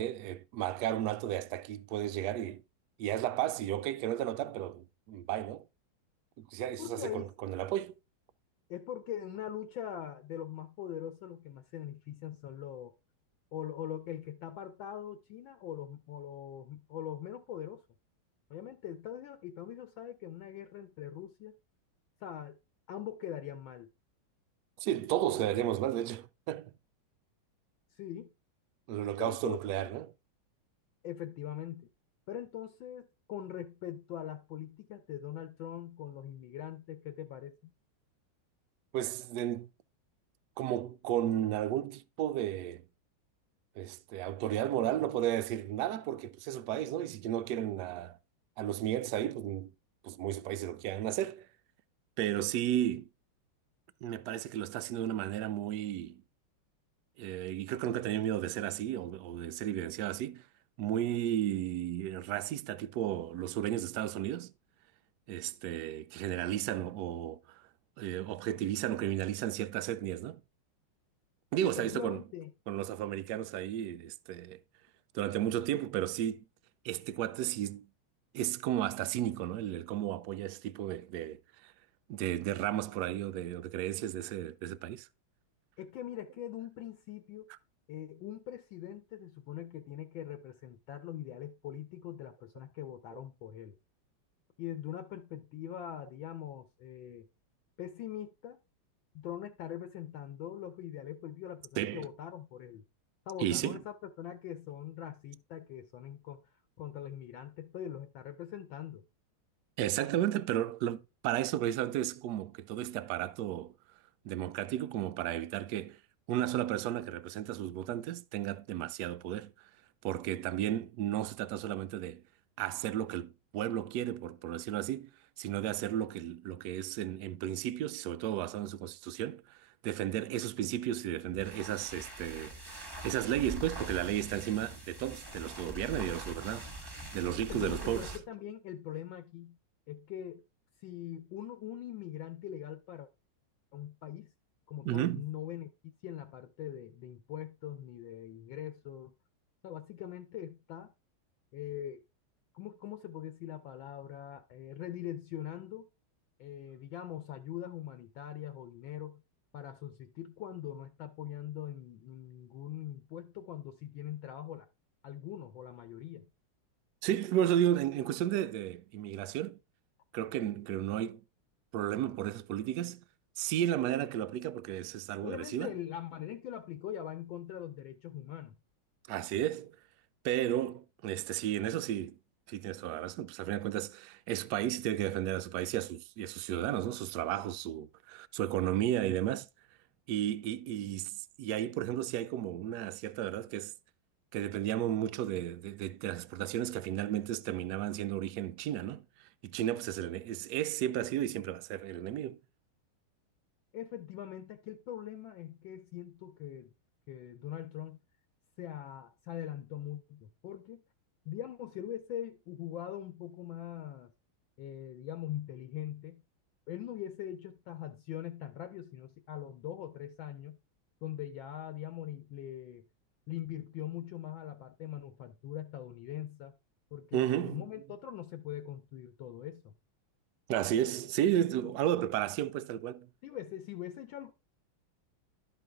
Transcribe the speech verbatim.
eh, marcar un alto de hasta aquí puedes llegar y, y haz la paz y ok, que no te notan, pero bye, ¿no? O sea, eso se hace con, con el apoyo. Es porque en una lucha de los más poderosos, los que más se benefician son los, o, lo- o lo- el que está apartado, China, o los, o los, o los menos poderosos. Obviamente, Estados Unidos, Estados Unidos sabe que en una guerra entre Rusia, o sea, ambos quedarían mal. Sí, todos quedaríamos mal, de hecho. Sí, El holocausto nuclear, ¿no? efectivamente. Pero entonces, con respecto a las políticas de Donald Trump con los inmigrantes, ¿qué te parece? Pues de- como con algún tipo de este, autoridad moral no podría decir nada porque pues, es su país, ¿no? Y si no quieren a, a los migrantes ahí, pues, pues muy su país se lo quieran hacer. Pero sí, me parece que lo está haciendo de una manera muy, eh, y creo que nunca he tenido miedo de ser así o, o de ser evidenciado así, muy racista, tipo los sureños de Estados Unidos, este, que generalizan o, o, eh, objetivizan o criminalizan ciertas etnias, ¿no? Digo, Sí, se ha visto con, efectivamente. con los afroamericanos ahí, este, durante mucho tiempo, pero sí, este cuate sí es como hasta cínico, ¿no? El, el cómo apoya ese tipo de, de, de, de ramas por ahí o de, o de creencias de ese, de ese país. Es que mira, es que de un principio eh, un presidente se supone que tiene que representar los ideales políticos de las personas que votaron por él. Y desde una perspectiva, digamos, eh, pesimista, Trump está representando los ideales políticos de las personas que Sí. votaron por él. O sea, Y votaron sí, esas personas que son racistas, que son en co- contra los inmigrantes, pues los está representando. exactamente, pero lo- para eso precisamente es como que todo este aparato democrático, como para evitar que una sola persona que representa a sus votantes tenga demasiado poder, porque también no se trata solamente de hacer lo que el pueblo quiere, por, por decirlo así, sino de hacer lo que, lo que es en, en principios y sobre todo basado en su constitución, defender esos principios y defender esas, este, esas leyes, pues, porque la ley está encima de todos, de los que gobiernan y de los gobernados, de los ricos, de los Exacto, pero es que pobres. también el problema aquí es que si un, un inmigrante ilegal para un país como tal Ujú. no beneficia en la parte de, de impuestos ni de ingresos, o sea, básicamente está, eh, ¿cómo, cómo se puede decir la palabra? Eh, redireccionando, eh, digamos, ayudas humanitarias o dinero para subsistir cuando no está apoyando en ningún impuesto, cuando sí tienen trabajo la- algunos o la mayoría. Sí, por eso digo, en, en cuestión de, de inmigración, creo que, creo no hay problema por esas políticas. Sí, en la manera que lo aplica, porque es, es algo Obviamente, agresiva. la manera en que lo aplicó ya va en contra de los derechos humanos. Así es. Pero, este, sí, en eso sí, sí tienes toda la razón. Pues al final de cuentas, es su país y tiene que defender a su país y a sus, y a sus ciudadanos, ¿no? Sus trabajos, su, su economía y demás. Y, y, y, y ahí, por ejemplo, sí hay como una cierta verdad que es que dependíamos mucho de, de, de- de las exportaciones que finalmente terminaban siendo origen China, ¿no? Y China, pues, es, el ene- es, es, siempre ha sido y siempre va a ser el enemigo. Efectivamente, aquí el problema es que siento que, que Donald Trump se, a- se adelantó mucho, porque, digamos, si él hubiese jugado un poco más, eh, digamos, inteligente, él no hubiese hecho estas acciones tan rápido, sino si- a los dos o tres años, donde ya, digamos, le, le le invirtió mucho más a la parte de manufactura estadounidense, porque de un Ujú. momento a otro no se puede construir todo eso. Así es. Sí, es algo de preparación, pues, tal cual. Si hubiese, si hubiese hecho algo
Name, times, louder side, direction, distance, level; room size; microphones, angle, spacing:
voice 1, 0.0-2.6 3.0-5.6 6.4-7.9 24.8-26.7 28.9-30.1 38.9-39.7 40.6-42.8 43.8-48.2 48.6-49.7 50.0-51.5 52.2-53.1 54.0-56.2 57.2-60.5 60.8-64.5 65.3-67.6 68.0-70.4 71.5-72.2 72.7-74.6 75.1-76.4 76.8-77.9 78.3-81.7 82.1-85.1 101.8-102.1 103.4-103.8 109.8-113.7 114.2-116.0 116.3-119.5 120.0-122.2 122.6-125.1 125.4-138.1 144.8-145.2 167.0-169.6 170.1-171.2 171.7-173.0 173.4-175.7 179.1-179.8 180.2-182.2 182.5-189.5 190.1-193.7 194.3-202.4 227.1-227.7 230.5-233.1, right 12 dB, 85° right, 0.9 m, -33 dB
voice 2, 6.8-7.3 8.7-12.9 13.5-17.8 18.5-21.6 22.2-22.6 22.9-23.9 28.0-28.3 29.2-29.9 31.0-31.9 32.3-37.7 71.6-72.5 85.8-87.5 87.9-93.8 94.6-97.3 97.8-98.6 99.1-102.8 103.3-106.4 106.8-109.0 137.3-139.6 139.9-140.4 140.8-143.1 143.7-144.3 144.7-145.7 146.0-149.1 149.6-150.9 151.5-152.0 152.5-155.9 156.4-159.2 159.5-164.7 165.0-166.3 175.2-178.5 203.7-206.7 207.1-208.0 208.6-210.8 211.2-214.1 214.6-216.2 216.7-220.6 221.0-222.8 223.3-226.5 226.9-229.7 233.2-234.3, left 11 dB, 70° left, 1.4 m, -42 dB
sound 1, 131.3-138.3, right 1 dB, 15° right, 1.2 m, -43 dB
12.0 x 4.6 x 3.5 m
omnidirectional pair, 2.3 m